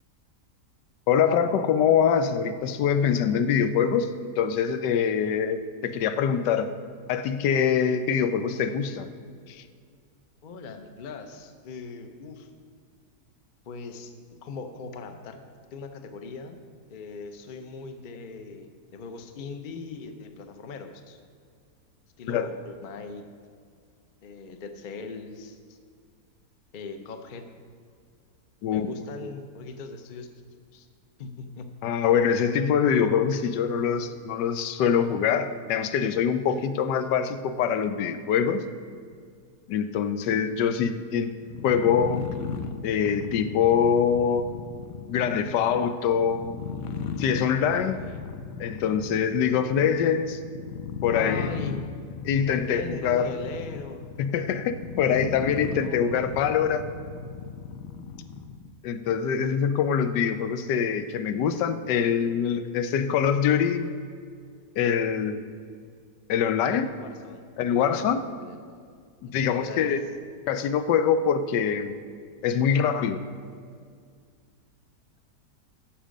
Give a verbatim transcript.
Hola Franco, ¿cómo vas? Ahorita estuve pensando en videojuegos, entonces eh, te quería preguntar, ¿a ti qué videojuegos te gustan? Hola, Nicolás. Eh, uf, pues como, como para darte una categoría, eh, soy muy de, de juegos indie, de plataformeros, estilo Pla- Hollow Knight, eh, Dead Cells, eh, Cuphead. Me uh, gustan jueguitos de estudios chiquitos. ah, bueno, ese tipo de videojuegos sí yo no los, no los suelo jugar. Digamos que yo soy un poquito más básico para los videojuegos, entonces yo sí eh, juego eh, tipo Grand Theft Auto, si es online, entonces League of Legends, por ahí Ay, intenté bien jugar. guerrillolero. Por ahí también intenté jugar Valorant. Entonces, esos son como los videojuegos que, que me gustan. El, es el Call of Duty, el, el online, Warzone. el Warzone. El- Digamos que Uf, casi no juego porque es muy rápido.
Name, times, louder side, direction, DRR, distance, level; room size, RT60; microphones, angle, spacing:
voice 1, 1.1-4.1 4.4-6.7 7.1-9.1 9.5-9.6 22.3-22.5 28.6-28.9 31.8-38.6 39.7-41.4 41.6-42.3 42.8-44.5 45.1-46.6 47.2-48.0 48.6-50.4 51.0-51.5 52.2-53.3 54.2-56.8 58.8-63.9 64.8-65.5 66.3-66.9 67.6-68.2 69.2-70.0 70.5-71.9 72.4-73.2, left 7 dB, 90° left, 11 dB, 1.3 m, -24 dB
voice 2, 10.4-12.5 13.7-14.1 14.4-15.4 15.7-16.6 16.9-21.2 22.2-23.2 24.2-25.8 26.7-27.5 28.7-30.3 30.7-30.9 31.2-31.7 47.8-48.2 51.1-51.8 52.5-54.1 55.6-56.4 66.8-67.4 67.8-68.9 69.2-70.0, left 4 dB, 45° left, 7 dB, 0.6 m, -40 dB
sound 1, 41.4-58.7, left 6 dB, 65° left, 1.0 m, -36 dB
12.0 x 7.4 x 5.1 m, 2.1 s
omnidirectional pair, 1.8 m